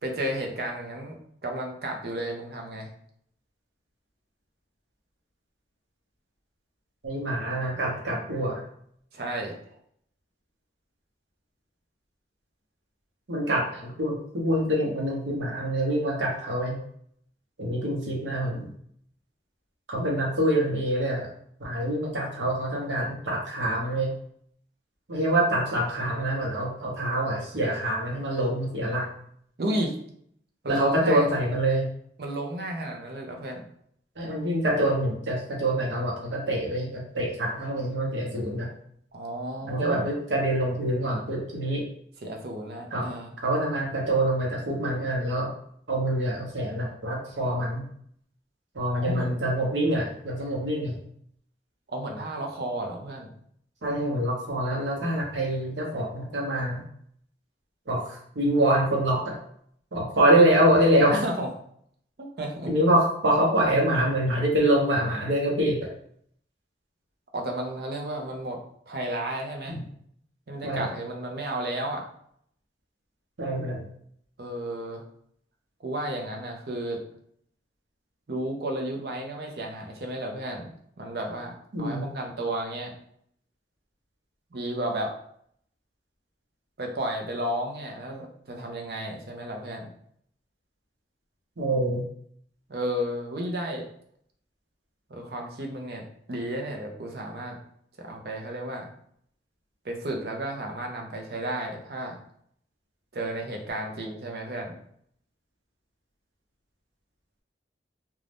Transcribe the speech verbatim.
ไปเจอเหตุการณ์อย่างนั้นกำลังกลับอยู่เลยมึงทำไงไอหมากัดกัดกูอ่ะใช่มันกัดกูกูเคยเห็นมันหนึ่งคือหมามันจะวิ่งมากัดเขาไหมอย่างนี้เป็นคลิปนะมันเขาเป็นนักสู้เอ็มเอเลยอะหมาวิ่งมากัดเขาเขาทำการตัดขามันเลยไม่ใช่ว่าตัดสับขามันนะเหมือนเอาเอาเท้าอ่ะเขี่ยขามันให้มันล้มเสียหลักอุ้ยมันล้มแล้วเขากระโจนใส่มันเลยมันล้มง่ายขนาดนั้นเลยเหรอเพื่อนไอ้มันวิ่งกระโจนจะกระโจนใส่เราแบบมันก็เตะเลยแบบเตะขาข้างหนึ่งให้มันเสียศูนย์อ่ะอ๋อมันก็แบบกระเด็นลงพื้นก่อนปุ๊บทีนี้เสียศูนย์แล้วครับเขาก็ทำงานกระโจนลงไปตะคุบมันกันแล้วเอามือเอาแขนน่ะรัดคอมันคอมันจนมันจะหมดนิ่งอ่ะจะสงบนิ่งอ่ะอ๋อเหมือนท่าล็อกคอเหรอเพื่อนใช่เหมือนล็อกคอแล้วแล้วถ้าไอ้เจ้าของก็มาบอกวิงวอนคนล็อกอ่ะบอกพอได้แล้วพอได้แล้วทีนี้พอพอเขาปล่อยให้หมาเหมือนหมาจะเป็นลมอ่ะหมาเดินก็ปีกอะอ๋อแต่มันเขาเรียกว่ามันหมดภัยร้ายใช่ไหมมันจะกัดเลยมันมันไม่เอาแล้วอ่ะใช่ใช่เออกูว่าอย่างนั้นนะคือรู้กลยุทธ์ไว้ก็ไม่เสียหายใช่ไหมล่ะเพื่อนมันแบบว่าเอาไว้ป้องกันตัวเงี้ยดีกว่าแบบไปปล่อยไปร้องเนี่ยแล้วจะทำยังไงใช่ไหมล่ะเพื่อนโอ้เออวิได้เออความคิดมึงเนี่ยดีนะเนี่ยเดี๋ยวกูสามารถจะเอาไปเขาเรียกว่าไปฝึกแล้วก็สามารถนำไปใช้ได้ถ้าเจอในเหตุการณ์จริงใช่ไหมเพื่อน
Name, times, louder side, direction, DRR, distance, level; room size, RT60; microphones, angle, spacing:
voice 1, 0.0-1.2 1.4-2.9 9.1-9.6 29.6-30.0 30.6-31.3 32.2-33.6 39.1-40.1 42.2-43.3 48.9-49.4 51.9-53.3 61.1-61.5 62.2-62.7 67.3-68.6 68.9-69.8 70.5-72.1 74.4-75.0 75.8-77.0 78.3-80.7 81.0-82.9 84.5-85.2 86.8-89.9 92.7-93.9 95.1-97.6 98.0-98.9 99.8-102.2 103.1-104.7, right 1 dB, 60° right, 2 dB, 0.6 m, -32 dB
voice 2, 7.0-8.6 13.3-16.8 17.6-18.7 19.9-21.3 21.6-24.1 25.1-29.1 30.6-31.9 34.2-38.7 39.6-41.9 42.9-43.1 43.4-45.5 45.9-47.8 48.7-51.0 53.8-56.8 57.9-59.4 59.9-61.2 62.7-65.9 69.7-69.8 70.6-70.9 73.4-73.8 81.7-82.1 91.6-92.0, right 1 dB, 90° right, -1 dB, 0.9 m, -25 dB
2.6 x 2.3 x 3.3 m, 0.67 s
head